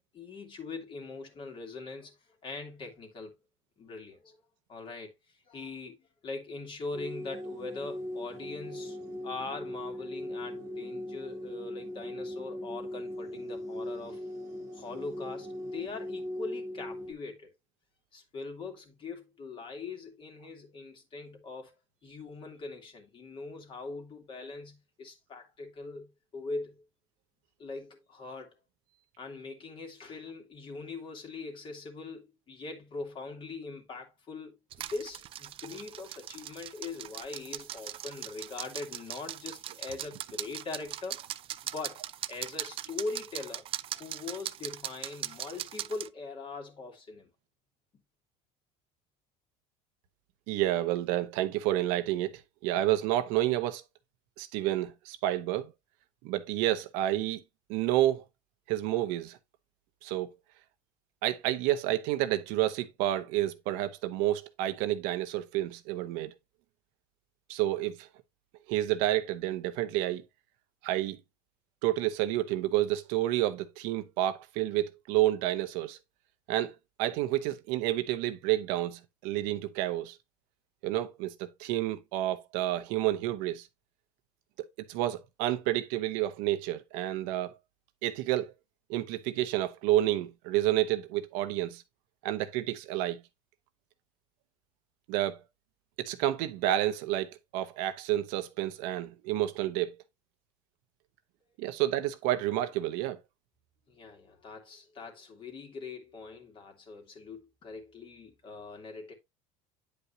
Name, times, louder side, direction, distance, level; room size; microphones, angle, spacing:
voice 1, 0.1-2.2 2.4-3.3 3.8-4.4 4.7-9.0 9.2-14.2 14.7-17.5 18.1-21.7 22.0-26.8 27.6-28.5 29.2-41.2 41.7-43.6 43.9-47.3 103.9-109.1, left 3 dB, 35° left, 2.4 m, -42 dB
sound 1, 6.9-17.1, left 1 dB, 20° right, 1.7 m, -39 dB
sound 2, 34.7-46.1, right 12 dB, 40° right, 0.4 m, -40 dB
voice 2, 50.5-53.8 54.4-55.7 56.2-57.4 57.7-58.2 58.7-59.4 60.0-60.3 61.2-66.3 67.5-68.1 68.7-70.2 70.8-71.2 71.8-76.0 76.5-80.2 80.8-83.7 84.9-87.5 88.0-88.5 88.9-91.8 92.2-93.2 95.1-95.4 96.0-100.0 101.6-103.2, right 14 dB, 75° right, 0.9 m, -30 dB
9.4 x 5.1 x 2.8 m
supercardioid pair, 120°, 14 cm